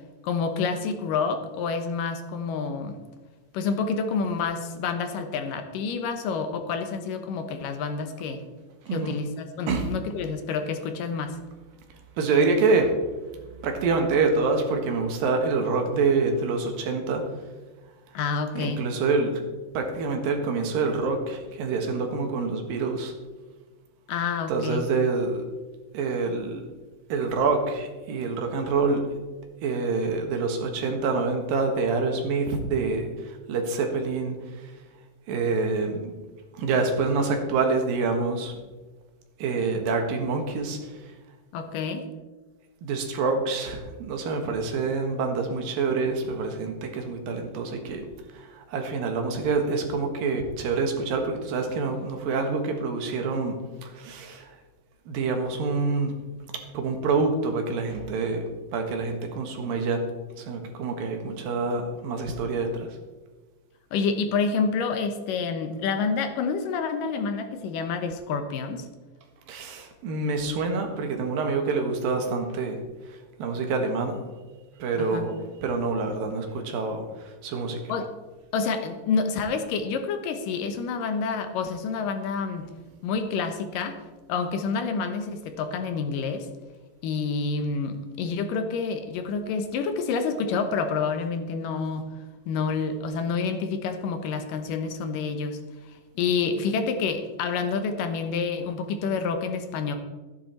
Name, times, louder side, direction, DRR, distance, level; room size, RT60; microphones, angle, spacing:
voice 1, 0.2-3.0 3.5-8.4 8.9-11.4 18.1-18.8 24.1-24.8 41.5-42.0 63.9-68.9 75.0-75.3 77.9-78.1 78.5-82.7 83.0-84.0 84.3-86.5 87.0-92.1 92.5-95.6 96.2-100.0, left 5 dB, 75° left, 7 dB, 2.6 m, -28 dB
voice 2, 8.8-9.2 9.7-9.9 12.2-12.9 13.6-17.3 18.5-19.4 19.7-23.1 24.5-25.4 25.9-26.6 27.1-29.0 29.6-34.4 35.3-36.1 36.5-38.6 39.4-41.0 42.8-48.0 48.3-53.6 53.8-54.5 55.1-56.2 56.7-58.4 58.7-60.1 60.4-62.9 69.5-72.8 73.1-74.2 74.8-77.9, right 4 dB, 90° right, 4 dB, 3.3 m, -26 dB
14.0 x 9.4 x 4.5 m, 1.3 s
omnidirectional pair, 4.0 m